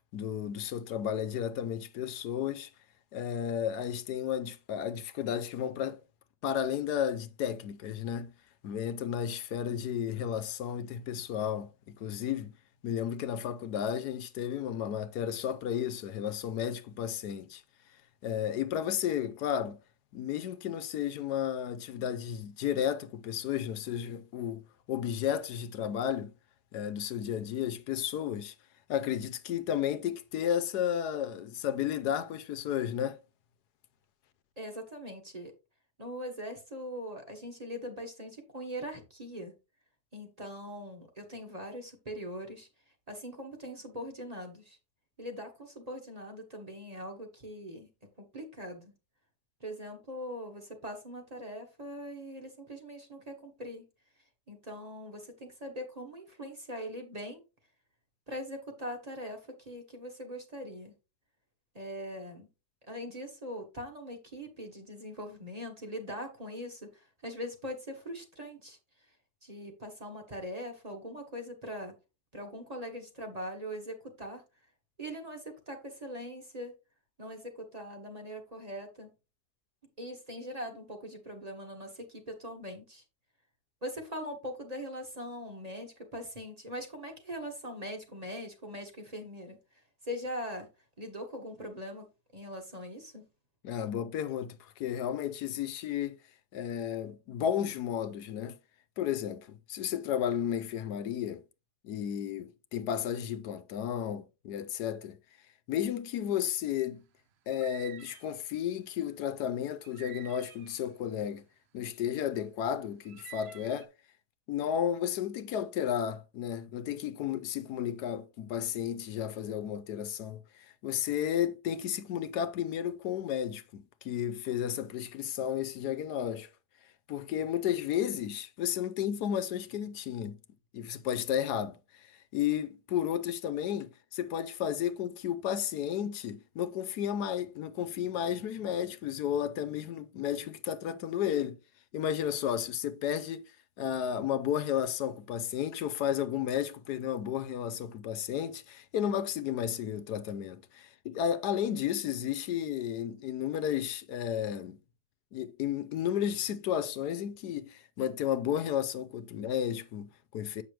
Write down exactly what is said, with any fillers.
do, do seu trabalho é diretamente pessoas, é, a gente tem uma, dif- a dificuldade que vão pra, para além da, de técnicas, né? Entra na esfera de relação interpessoal. Inclusive, me lembro que na faculdade a gente teve uma, uma matéria só para isso, a relação médico-paciente. É, e para você, claro, mesmo que não seja uma atividade direta com pessoas, não seja o objetos de trabalho, é, do seu dia a dia, as pessoas, acredito que também tem que ter essa, saber lidar com as pessoas, né? É, exatamente. No exército, a gente lida bastante com hierarquia. Então, eu tenho vários superiores, assim como tenho subordinados. E lidar com subordinado também é algo que é complicado. Por exemplo, você passa uma tarefa e ele simplesmente não quer cumprir. Então, você tem que saber como influenciar ele bem para executar a tarefa que, que você gostaria. É, além disso, estar numa equipe de desenvolvimento e lidar com isso, às vezes pode ser frustrante de passar uma tarefa, alguma coisa para para algum colega de trabalho executar e ele não executar com excelência, não executar da maneira correta. E isso tem gerado um pouco de problema na nossa equipe atualmente. Você falou um pouco da relação médico e paciente, mas como é que é a relação médico-médico ou médico-enfermeira? Você já lidou com algum problema em relação a isso? Ah, boa pergunta, porque realmente existe é, bons modos, né? Por exemplo, se você trabalha numa enfermaria e tem passagem de plantão e etcétera, mesmo que você é, desconfie que o tratamento, o diagnóstico do seu colega não esteja adequado, o que de fato é, não, você não tem que alterar, né? Não tem que comu- se comunicar com o paciente e já fazer alguma alteração. Você tem que se comunicar primeiro com o médico que fez essa prescrição, esse diagnóstico. Porque muitas vezes você não tem informações que ele tinha e você pode estar errado. E por outras também, você pode fazer com que o paciente não confie mais, não confie mais nos médicos ou até mesmo no médico que está tratando ele. Imagina só, se você perde ah, uma boa relação com o paciente ou faz algum médico perder uma boa relação com o paciente, ele não vai conseguir mais seguir o tratamento. E, a- Além disso, existe inúmeras, eh, i- in- inúmeras situações em que manter uma boa relação com outro médico, com o enfermeiro,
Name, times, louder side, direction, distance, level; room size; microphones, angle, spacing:
voice 1, 0.1-2.7 3.1-6.0 6.4-8.3 8.6-12.5 12.8-17.6 18.2-19.8 20.1-24.6 24.9-26.3 26.7-28.5 28.9-33.2 93.6-96.2 96.5-98.6 99.0-101.4 101.8-105.2 105.7-107.0 107.5-111.4 111.7-113.9 114.5-126.5 127.1-130.4 130.7-141.6 141.9-143.4 143.8-154.8 155.3-160.6, left 9 dB, 85° left, 1.2 m, -33 dB
voice 2, 34.6-35.5 36.0-39.5 40.1-42.7 43.1-44.8 45.2-47.9 48.2-48.9 49.6-53.8 54.5-57.4 58.3-60.9 61.7-62.5 62.9-68.8 69.4-71.9 72.3-74.4 75.0-76.7 77.2-79.1 80.0-83.0 83.8-90.7 91.0-93.3, equal, 25° right, 1.3 m, -41 dB
sound 1, 107.5-108.4 109.8-110.9 113.0-113.9, right 11 dB, 70° right, 0.6 m, -50 dB
7.6 x 6.0 x 3.2 m
omnidirectional pair, 1.7 m